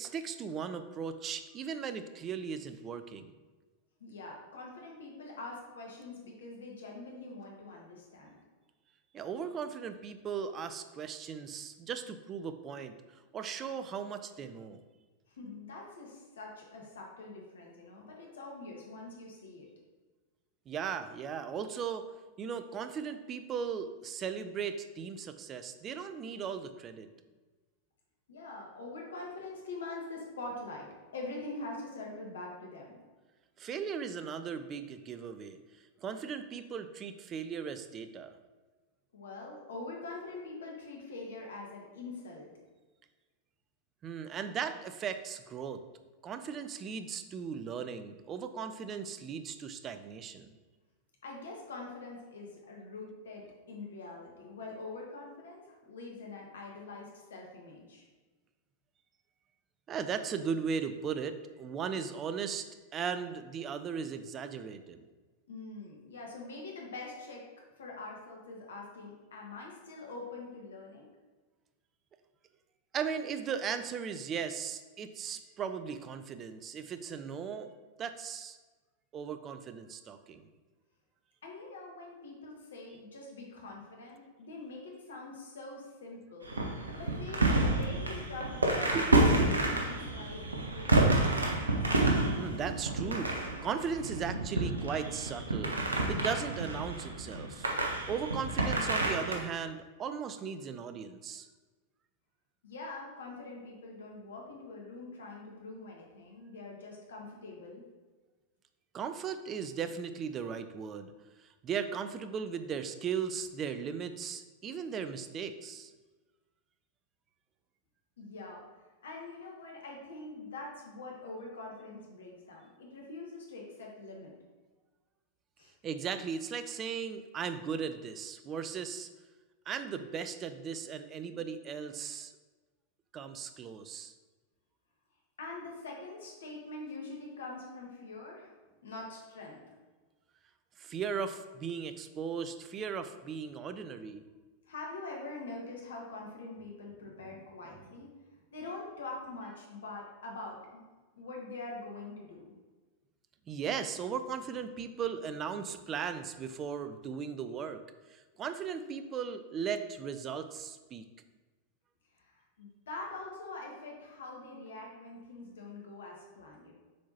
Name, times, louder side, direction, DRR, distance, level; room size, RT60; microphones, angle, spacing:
voice 1, 0.0-3.3 9.1-14.8 20.7-22.1 22.4-27.1 33.6-35.6 36.0-38.3 44.0-45.8 46.2-50.5 59.9-62.7 62.9-65.0 72.9-77.7 78.0-78.6 79.1-80.5 88.9-89.2 92.3-95.8 96.1-97.7 98.1-101.5 108.9-111.1 111.4-115.9 125.8-129.1 129.7-132.3 133.1-134.1 140.8-144.2 153.5-157.8 158.1-161.0, right 6 dB, 30° right, 10 dB, 0.5 m, -37 dB
voice 2, 4.0-8.4 15.3-19.7 28.3-33.0 39.1-42.5 51.2-58.0 65.5-67.4 67.8-71.1 81.4-86.6 87.0-91.7 102.6-107.8 118.2-118.6 119.0-124.3 125.6-125.7 131.3-131.4 135.4-138.5 138.8-139.6 144.7-148.1 148.5-150.9 151.2-152.5 162.2-166.7, left 3 dB, 65° left, -1 dB, 1.5 m, -44 dB
sound 1, 86.4-99.4, right 2 dB, 75° right, 0.9 m, -29 dB
7.2 x 4.6 x 2.9 m, 1.3 s
figure-of-eight pair, 90°, 0 cm